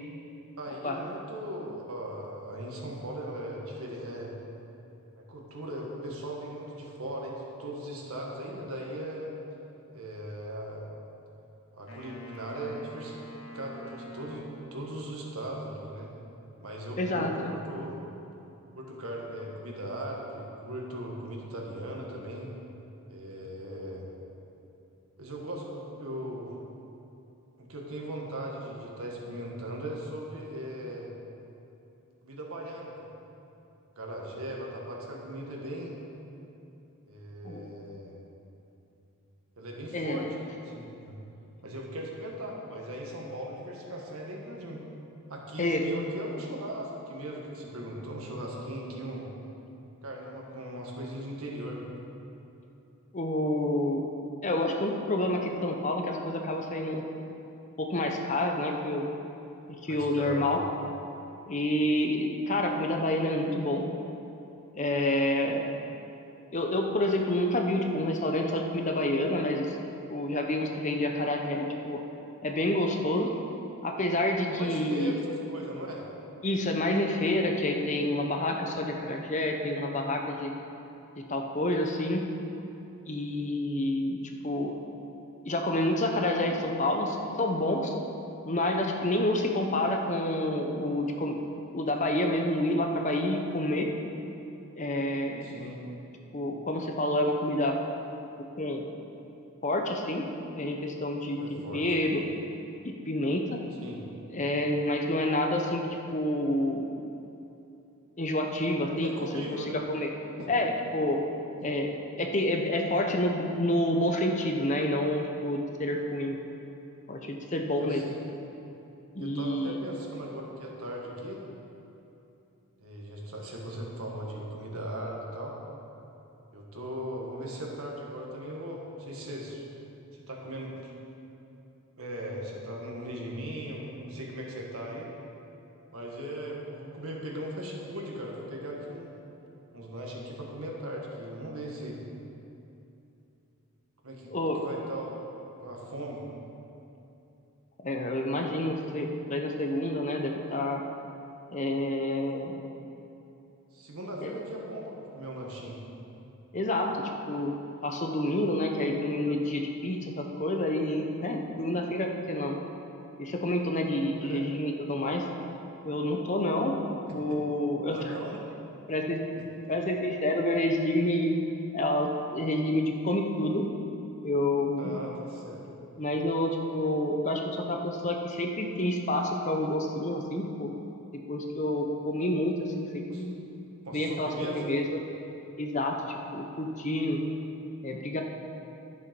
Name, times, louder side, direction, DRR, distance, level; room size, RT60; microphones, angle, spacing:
voice 1, 0.6-4.3 5.1-9.3 9.9-10.9 11.7-13.2 13.5-16.1 16.6-18.0 18.7-22.6 23.1-24.1 25.2-26.5 27.6-31.1 32.2-33.1 34.0-36.0 37.1-38.2 39.6-41.2 41.6-44.8 45.3-49.3 50.0-51.8 59.8-60.6 74.5-75.2 75.5-76.0 95.4-95.8 101.4-101.8 103.8-104.0 108.9-109.8 110.4-110.5 111.6-111.8 117.7-118.2 119.2-121.4 122.8-125.6 126.5-129.6 130.3-130.9 132.0-135.1 135.9-139.1 139.7-142.0 144.0-144.3 144.6-145.3 145.6-146.2 153.7-155.8 164.2-164.4 167.1-167.4 167.9-168.4 169.3-169.4 174.8-175.6 183.1-183.2 183.8-184.7, right 1 dB, 80° right, -1 dB, 1.7 m, -38 dB
Wind instrument woodwind instrument, 11.9-15.3, equal, 70° left, 1.5 m, -46 dB
voice 2, 17.0-17.3 37.4-37.7 39.9-40.3 45.6-45.9 53.1-54.0 54.4-57.0 57.8-59.1 59.9-60.7 61.5-63.8 64.7-65.7 66.5-69.8 70.1-72.0 72.4-73.3 73.8-75.1 76.4-80.5 81.3-82.2 83.1-84.2 84.4-84.7 85.4-87.9 88.4-91.5 91.7-93.9 94.8-95.7 96.3-97.8 98.6-98.8 99.6-100.3 100.5-102.2 102.8-103.6 104.3-105.9 106.1-106.9 108.2-110.1 110.5-111.2 111.6-116.4 117.1-118.0 119.1-119.8 144.3-144.7 147.8-150.8 151.5-152.6 154.2-154.4 156.5-157.5 157.8-162.6 163.2-165.2 165.8-166.7 167.1-168.0 168.9-169.3 169.7-171.3 171.7-173.7 174.2-175.0 176.0-180.7 181.3-183.4 183.9-185.0 185.6-186.0 186.3-187.2 187.8-188.2, left 1 dB, 35° left, 3 dB, 0.8 m, -28 dB
11.5 x 6.9 x 5.3 m, 2.8 s
head